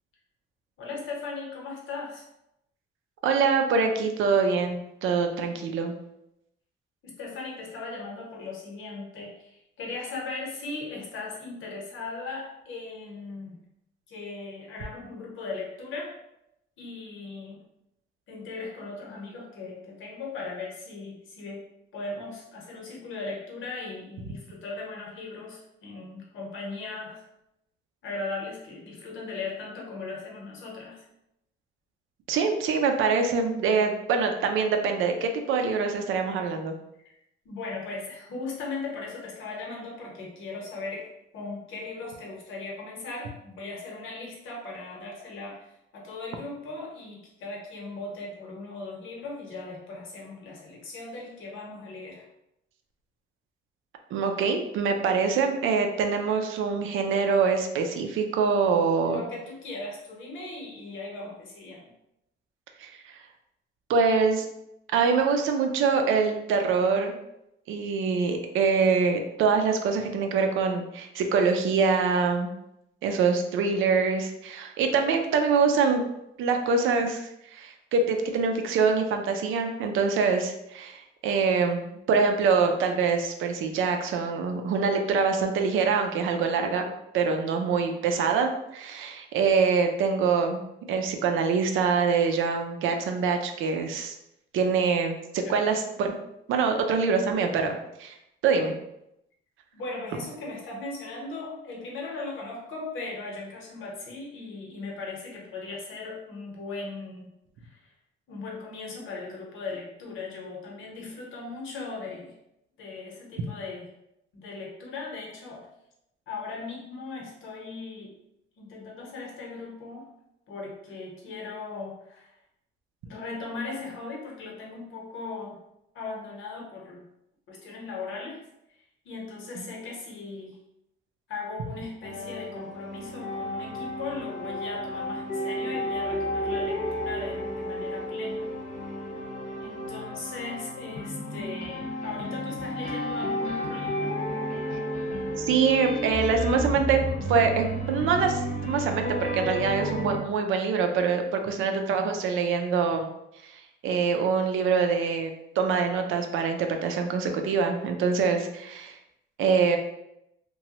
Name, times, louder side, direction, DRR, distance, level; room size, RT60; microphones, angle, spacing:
voice 1, 0.8-2.2 7.0-13.6 14.1-16.1 16.8-17.6 18.3-21.6 21.9-27.3 28.0-31.1 37.0-37.1 37.4-52.3 59.0-61.9 95.4-95.6 99.7-107.3 107.6-107.9 108.3-112.3 112.8-113.9 114.3-115.7 116.3-118.2 118.6-120.1 120.5-122.4 123.0-125.6 125.9-127.0 127.5-128.8 129.0-130.6 131.3-138.5 139.6-144.2, left 3 dB, 85° left, -2 dB, 0.9 m, -38 dB
voice 2, 3.2-5.9 32.3-36.7 54.1-59.2 62.8-62.9 63.9-64.4 64.9-67.2 67.7-72.5 73.0-76.0 76.4-86.8 87.1-90.6 90.9-94.1 94.5-96.1 96.5-98.1 98.4-98.7 145.4-147.0 147.3-153.1 153.5-159.0 159.4-159.8, right 5 dB, 90° right, 4 dB, 0.5 m, -24 dB
sound 1, 132.0-150.2, equal, 35° left, 0.6 m, -32 dB
2.9 x 2.2 x 2.8 m, 0.82 s
cardioid pair, 175°, 20 cm